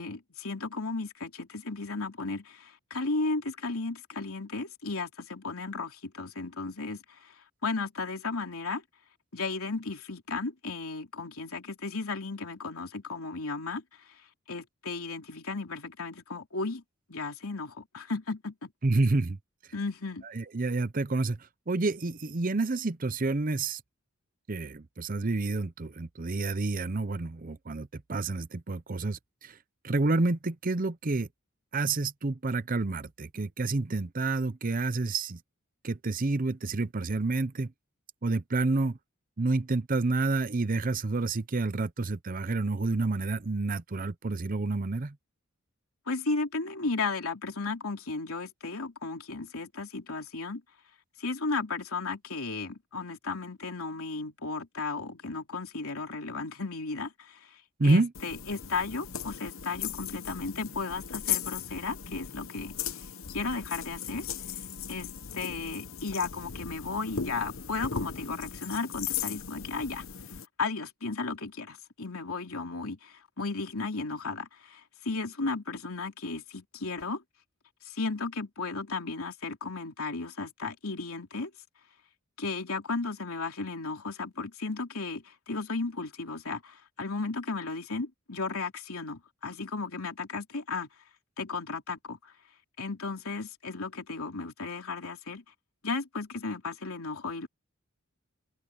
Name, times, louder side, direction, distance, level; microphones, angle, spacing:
voice 1, 0.0-8.8 9.3-14.2 14.5-16.8 17.1-18.7 19.7-20.2 46.1-50.6 51.2-62.8 63.3-64.3 64.9-70.0 70.6-77.2 77.8-81.5 82.4-90.9 91.4-92.3 92.8-95.4 95.8-97.5, left 3 dB, 85° left, 3.1 m, -35 dB
voice 2, 18.8-19.4 20.3-21.4 21.7-23.8 24.5-29.5 29.8-31.3 31.7-35.4 35.8-37.7 38.2-39.0 39.4-45.1 57.8-58.1, right 3 dB, 40° right, 0.7 m, -29 dB
Janitor's Keys, 58.1-70.5, left 8 dB, 65° left, 1.0 m, -38 dB
head